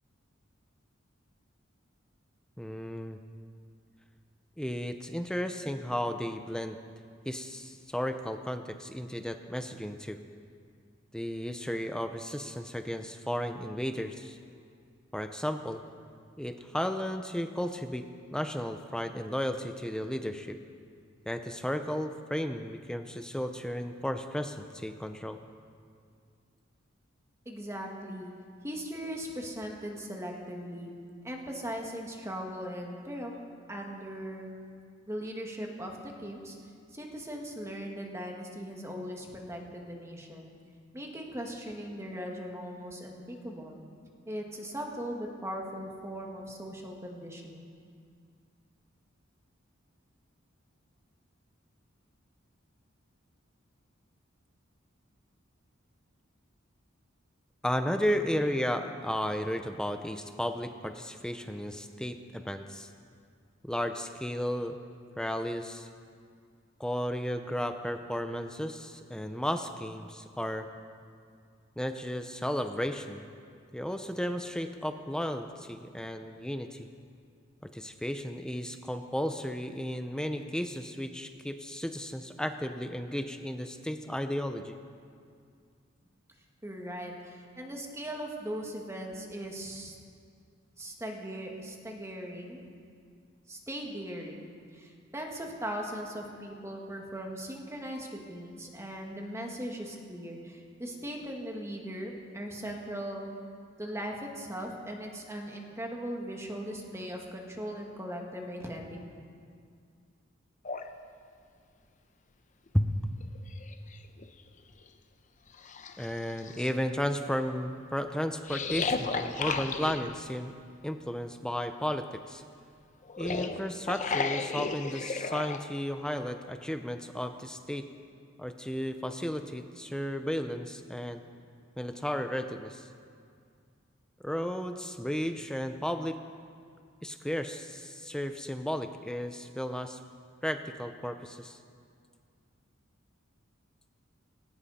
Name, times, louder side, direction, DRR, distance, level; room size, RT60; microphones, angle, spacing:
voice 1, 2.6-3.2 4.6-6.8 7.3-10.2 11.1-14.4 15.1-15.8 16.4-20.6 21.3-25.4 57.6-62.9 63.6-64.8 65.2-65.9 66.8-70.7 71.8-73.3 73.7-76.9 77.6-84.8 112.7-113.0 116.0-120.5 120.8-122.4 123.2-127.9 128.4-131.2 131.8-132.9 134.2-136.2 137.0-140.0 140.4-141.6, equal, 5° left, 7 dB, 0.6 m, -34 dB
voice 2, 27.5-28.3 28.6-30.9 31.2-33.4 33.7-34.5 35.1-36.6 36.9-40.5 40.9-43.8 44.3-47.7 86.6-90.0 90.8-92.6 93.5-103.3 103.8-109.2, equal, 15° right, 0 dB, 2.0 m, -39 dB
sound 1, 110.7-110.9 112.7-112.8 113.2-114.3 114.8-114.9 115.5-116.7 118.5-120.2 123.0-125.6, left 4 dB, 40° left, 0.8 m, -33 dB
19.5 x 17.5 x 4.3 m, 2.2 s
head